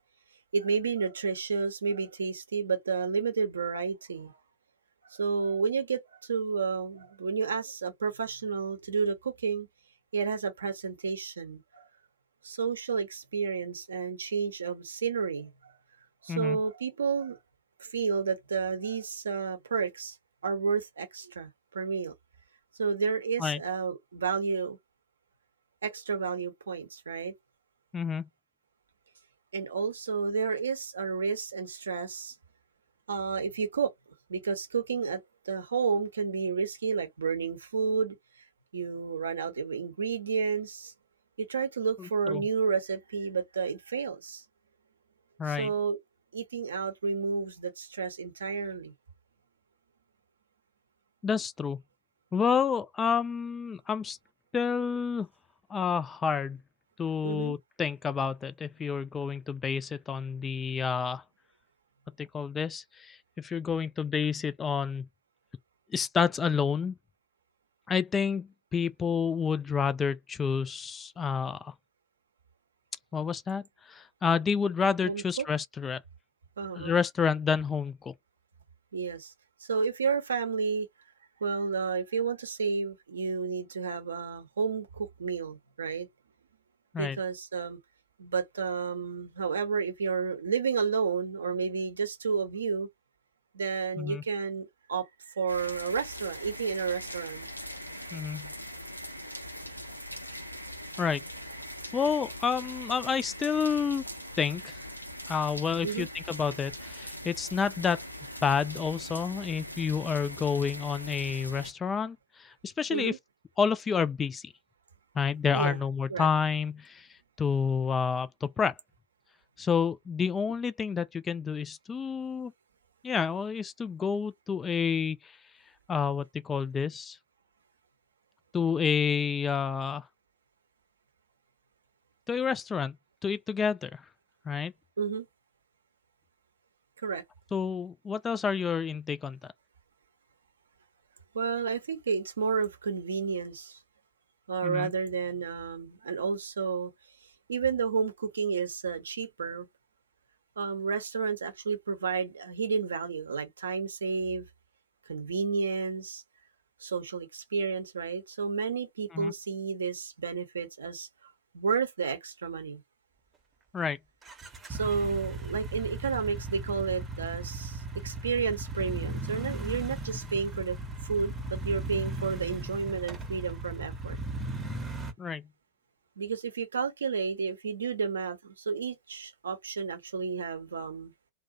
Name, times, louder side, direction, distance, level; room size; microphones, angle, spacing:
voice 1, 0.5-4.3 5.1-9.7 10.1-11.8 12.4-15.5 16.2-17.4 17.8-20.2 20.4-22.1 22.8-24.8 25.8-27.3 29.5-32.3 33.1-33.9 34.3-38.2 38.7-40.9 41.4-44.4 45.5-46.0 46.3-48.9 57.2-57.6 75.0-75.5 76.6-76.9 78.9-79.3 79.6-80.9 81.4-86.1 87.0-87.8 88.2-92.9 93.5-97.5 105.8-106.1 112.9-113.2 115.5-115.8 116.1-116.3 135.0-135.3 137.0-137.2 141.3-143.8 144.5-146.9 147.5-149.7 150.6-154.5 155.1-156.2 156.8-161.1 161.5-162.8 164.7-170.8 171.0-174.2 176.2-181.1, right 5 dB, 70° right, 0.7 m, -31 dB
voice 2, 27.9-28.3 42.0-42.4 45.4-45.7 51.2-51.8 52.3-54.2 54.5-55.3 55.7-56.6 57.0-61.2 62.2-65.1 65.9-67.0 67.9-71.7 73.1-76.0 76.8-78.1 86.9-87.2 94.0-94.2 98.1-98.5 101.0-101.2 101.9-104.0 104.4-104.8 105.3-108.0 108.4-113.2 113.6-114.5 115.2-117.1 117.4-118.7 119.6-122.5 123.0-125.4 125.9-127.2 128.5-130.0 132.3-133.0 133.2-134.0 134.5-134.7 137.5-139.4 144.6-144.9 159.1-159.3 163.7-164.0 175.2-175.5, left 6 dB, 20° left, 0.3 m, -29 dB
sound 1, 95.5-111.7, equal, 90° left, 0.5 m, -41 dB
sound 2, 164.2-175.1, right 2 dB, 20° right, 0.6 m, -37 dB
2.4 x 2.1 x 2.6 m
figure-of-eight pair, 90°, 0 cm